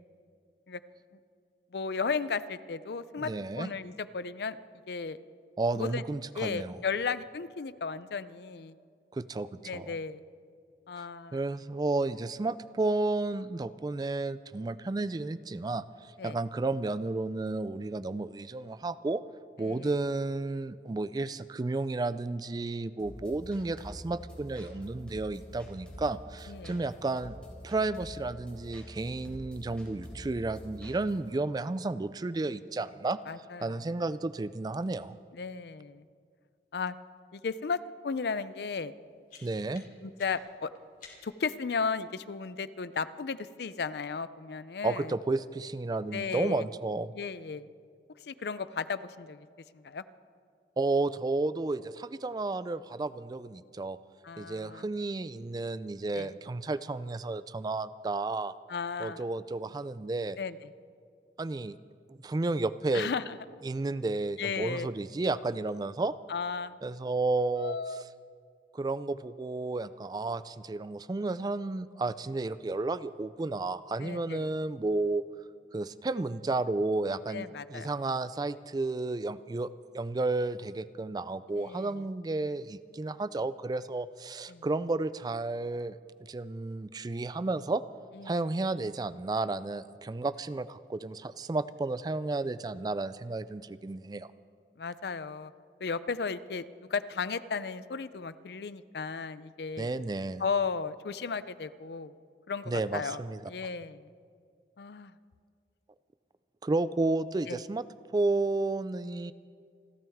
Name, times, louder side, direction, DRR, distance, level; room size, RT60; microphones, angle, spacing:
voice 1, 1.7-3.3 3.6-4.6 4.9-5.2 5.7-6.0 6.3-8.7 9.6-10.2 10.9-11.4 16.2-16.4 19.6-19.9 26.5-26.8 29.2-29.4 29.7-29.9 33.3-33.8 35.3-36.0 36.7-37.0 37.3-38.9 40.0-40.7 41.2-45.1 46.1-46.6 47.1-47.7 48.3-49.5 49.7-50.0 54.2-54.8 56.1-56.3 58.7-59.3 60.4-60.7 62.9-63.4 64.4-64.9 66.3-66.8 67.4-68.0 74.0-74.5 77.3-78.0 81.5-82.0 84.5-84.6 88.2-88.4 94.8-95.5 95.8-96.6 96.9-99.9 100.4-102.1 102.5-103.2 103.5-104.1 104.8-105.1 107.5-107.6, left 5 dB, 65° left, 15 dB, 0.5 m, -35 dB
voice 2, 3.2-3.7 5.6-6.8 9.1-10.0 11.0-11.1 11.3-19.2 19.6-27.4 27.6-33.2 33.6-35.2 39.4-39.8 44.8-47.1 50.8-54.0 54.4-58.5 59.0-60.4 61.4-61.8 62.1-63.1 63.6-66.1 66.8-67.8 68.7-75.2 75.7-79.7 79.9-87.8 88.2-94.3 99.8-100.4 102.7-103.4 106.6-107.8 108.1-109.3, right 2 dB, 20° right, 15 dB, 0.3 m, -32 dB
sound 1, 23.0-31.3, equal, 5° left, 3.9 m, -46 dB
sound 2, 38.9-41.5, left 5 dB, 50° left, 3.0 m, -55 dB
28.5 x 12.5 x 3.6 m, 2.1 s
head